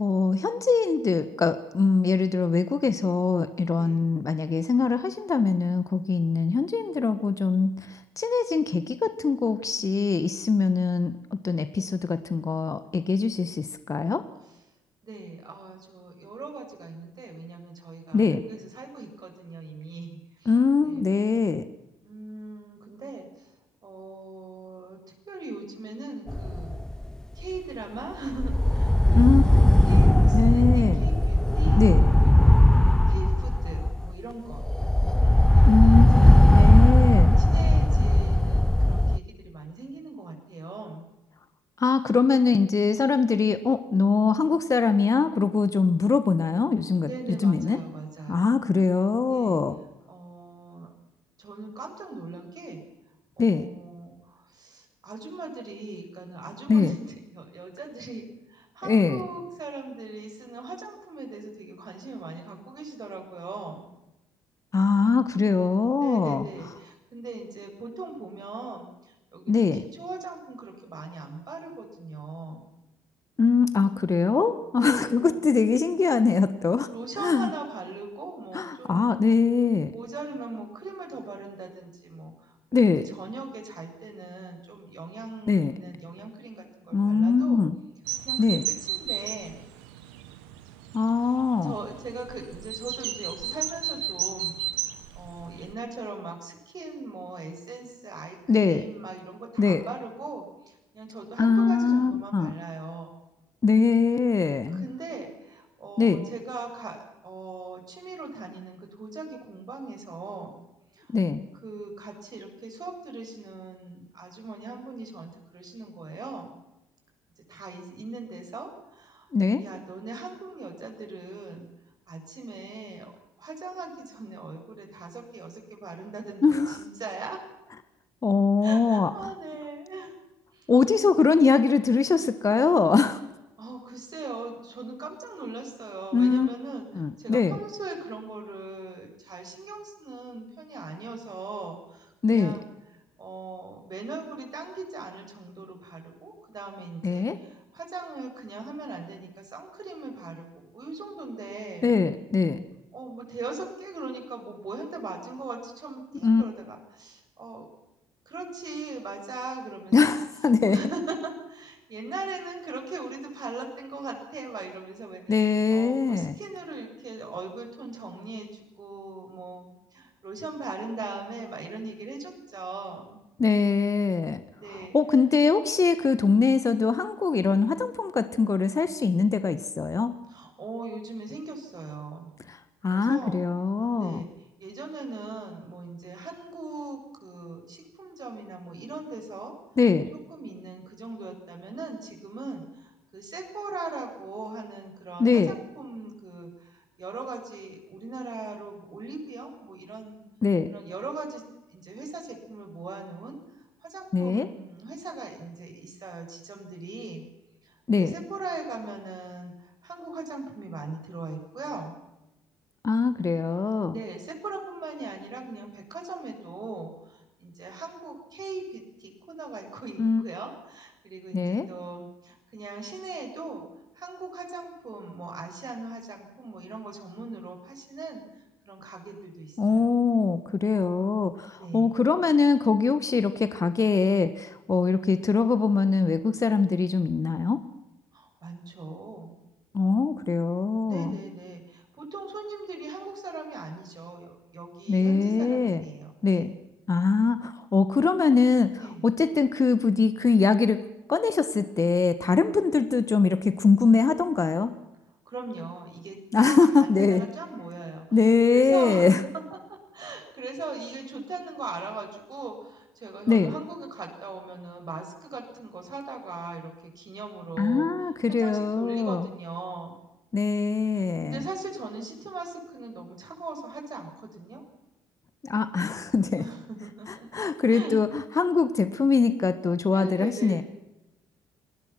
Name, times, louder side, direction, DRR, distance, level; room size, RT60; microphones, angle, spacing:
voice 1, 0.0-11.2 11.4-14.2 18.1-18.4 20.4-21.6 29.0-29.4 30.3-31.0 31.7-32.0 35.6-36.2 36.5-37.4 41.8-47.8 48.3-49.8 53.4-53.7 56.7-56.9 58.8-59.2 64.7-66.5 69.5-69.8 73.4-76.9 77.2-77.5 78.5-79.9 82.7-83.1 85.5-85.7 86.9-87.8 88.4-88.7 90.9-91.8 98.5-98.8 99.6-99.8 101.4-102.5 103.6-104.8 106.0-106.3 111.1-111.5 119.3-119.6 126.4-126.8 128.2-129.1 130.7-133.2 136.1-136.5 136.9-137.6 142.2-142.6 147.0-147.4 151.8-152.6 156.2-156.4 159.9-160.8 165.3-166.3 173.4-174.4 174.7-180.1 182.5-184.2 189.8-190.1 195.2-195.5 200.4-200.7 204.1-204.5 207.9-208.1 212.8-214.0 220.0-220.2 221.3-221.7 229.6-237.6 239.7-241.2 244.9-245.8 246.2-246.5 246.9-250.8 251.1-254.7 256.3-257.2 258.1-259.2 263.3-263.5 267.6-269.3 270.3-271.5 275.4-276.4 277.3-280.6, left 4 dB, 35° left, 12 dB, 1.5 m, -23 dB
voice 2, 3.7-4.0 15.0-20.1 20.4-20.5 20.8-21.1 22.0-23.6 23.8-26.8 27.3-32.6 33.1-34.6 35.2-36.9 37.4-41.1 47.0-48.4 49.3-49.6 50.1-50.9 51.4-52.8 53.4-63.9 66.0-72.7 74.8-75.4 76.9-79.2 79.9-87.6 88.2-89.6 91.2-91.3 91.6-103.2 104.7-110.6 110.9-111.1 111.6-116.5 117.5-119.3 119.6-121.7 122.1-123.1 123.4-127.4 128.6-130.1 130.5-130.7 133.6-142.7 142.9-151.9 152.9-157.7 158.3-160.2 160.7-173.2 174.6-175.0 180.3-182.3 182.8-183.5 184.0-184.3 184.6-189.5 190.3-200.2 200.7-201.4 201.7-203.4 203.8-207.2 207.6-211.9 213.9-223.6 223.9-228.2 228.7-229.9 231.6-231.9 238.1-239.4 240.8-246.6 248.8-249.1 255.3-259.4 259.7-267.9 268.2-270.0 270.9-274.6 276.4-277.4 277.7-278.0 279.9-280.6, right 3 dB, 45° right, 4 dB, 7.7 m, -39 dB
sound 1, 26.3-27.0 27.4-27.6 28.3-34.1 34.5-39.2, left 1 dB, 5° left, 0.7 m, -18 dB
sound 2, 88.1-95.7, right 14 dB, 80° right, 1.6 m, -34 dB
28.5 x 20.0 x 6.1 m, 0.94 s
hypercardioid pair, 50°, 10 cm